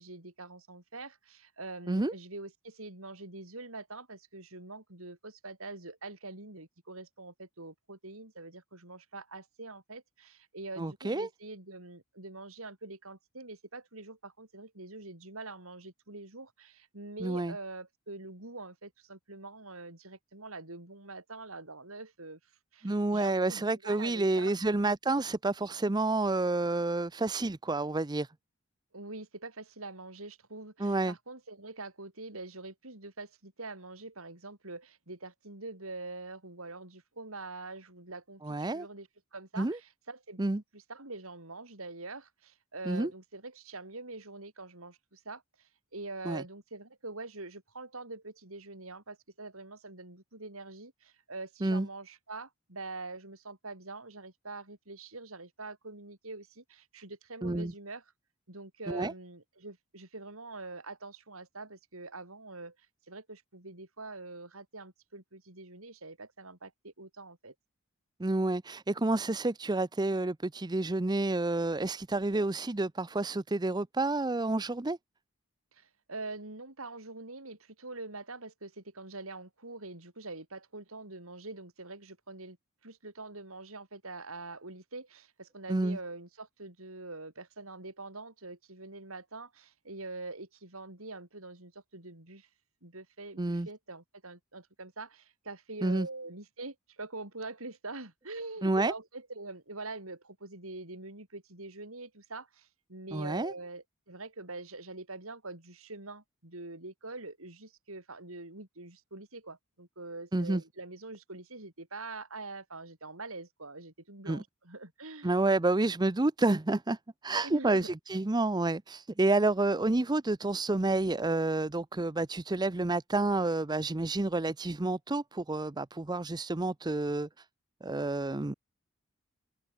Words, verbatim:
j'ai des carences en fer. Mmh Hem, mh. je vais aussi essayer de manger des œufs le matin parce que je manque de phosphatase alcaline qui correspond en fait aux protéines. Ça veut dire que je mange pas assez en fait et heu, du coup, je vais OK. essayer de, mmh, de manger un peu les quantités, mais c'est pas tous les jours. Par contre, c'est vrai que les œufs, j'ai du mal à en manger tous les jours, mais Ouais. heu, parce que le goût en fait, tout simplement, heu, directement là, de bon matin là, d'un œuf, heu, j'ai un Ouais, ouais, peu c'est vrai du que mal oui, avec les ça. les œufs le matin, c'est pas forcément, heu, facile quoi, on va dire. Oui, c'est pas facile à manger, je trouve. Ouais. Par contre, c'est vrai qu'à côté, beh, j'aurais plus de facilité à manger, par exemple, heu, des tartines de beurre ou alors du fromage ou de la Ouais. confiture, des choses comme Mmh ça. mh. Ça, c'est Mmh. beaucoup plus simple et j'en mange d'ailleurs. Mmh Heu, mh. donc c'est vrai que je tiens mieux mes journées quand je mange tout ça et heu, Ouais. donc c'est vrai que, ouais, je je prends le temps de petit déjeuner, hein, parce que ça, vraiment, ça me donne beaucoup d'énergie. Heu, si j'en Mmh. mange pas, bah, je me sens pas bien, j'arrive pas à réfléchir, j'arrive pas à communiquer aussi. Je suis de très Mmh. mauvaise humeur. Donc, Ouais. hem, je f je fais vraiment, heu, attention à ça parce qu'avant, heu, c'est vrai que je pouvais des fois, heu, rater un petit peu le petit déjeuner et je savais pas que ça m'impactait autant, en fait. Ouais et comment ça se fait que tu ratais, heu, le petit déjeuner, heu? Est-ce qu'il t'arrivait aussi de parfois sauter des repas, heu, en journée? Heu, non, pas en journée, mais plutôt le matin parce que c'était quand j'allais en cours et du coup, j'avais pas trop le temps de manger. Donc c'est vrai que je prenais l plus le temps de manger en fait à à au lycée parce qu'on avait, Mmh. heu, une sorte de, heu, personne indépendante, heu, qui venait le matin et heu et qui vendait un peu dans une sorte de buf buffet Mmh. buffet en fait, un un truc comme ça, café, Mmh heu, mh. lycée, je sais pas comment on pourrait appeler ça et Ouais. en fait, hem, voilà, elle me proposait des des menus petit déjeuner et tout ça. Mais heu, Ouais. c'est vrai que, bah, j'a j'allais pas bien quoi, du chemin de l'école jusque enfin de oui, de jusqu'au lycée quoi. Donc heu, Mmh c'est mh. de la maison jusqu'au lycée, j'étais pas à enfin j'étais en malaise quoi, j'étais toute Mmh. blanche. Ah ouais, bah oui, je me doute. Ouais, effectivement, ouais et alors, heu, au niveau de ton sommeil, heu, donc heu, bah, tu te lèves le matin, heu, bah, j'imagine relativement tôt pour, heu, bah, pouvoir justement te, hem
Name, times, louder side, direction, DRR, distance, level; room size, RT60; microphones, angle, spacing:
voice 1, 0.0-22.4 22.7-24.6 28.9-58.0 58.5-62.8 63.1-67.5 75.7-82.6 82.8-92.5 92.8-115.3 117.4-117.9, right 3 dB, 75° right, 6.0 m, -44 dB
voice 2, 10.8-11.3 17.2-17.5 22.8-28.3 30.8-31.1 38.4-38.9 39.6-39.8 40.4-40.6 42.9-43.1 46.3-46.4 51.6-51.9 57.4-57.7 58.9-59.1 68.2-75.0 85.7-86.0 93.4-93.7 95.8-96.1 98.6-98.9 103.1-103.5 110.3-110.6 114.3-114.4 115.2-127.4 127.8-128.5, right 2 dB, 20° right, 0.6 m, -29 dB
open air
head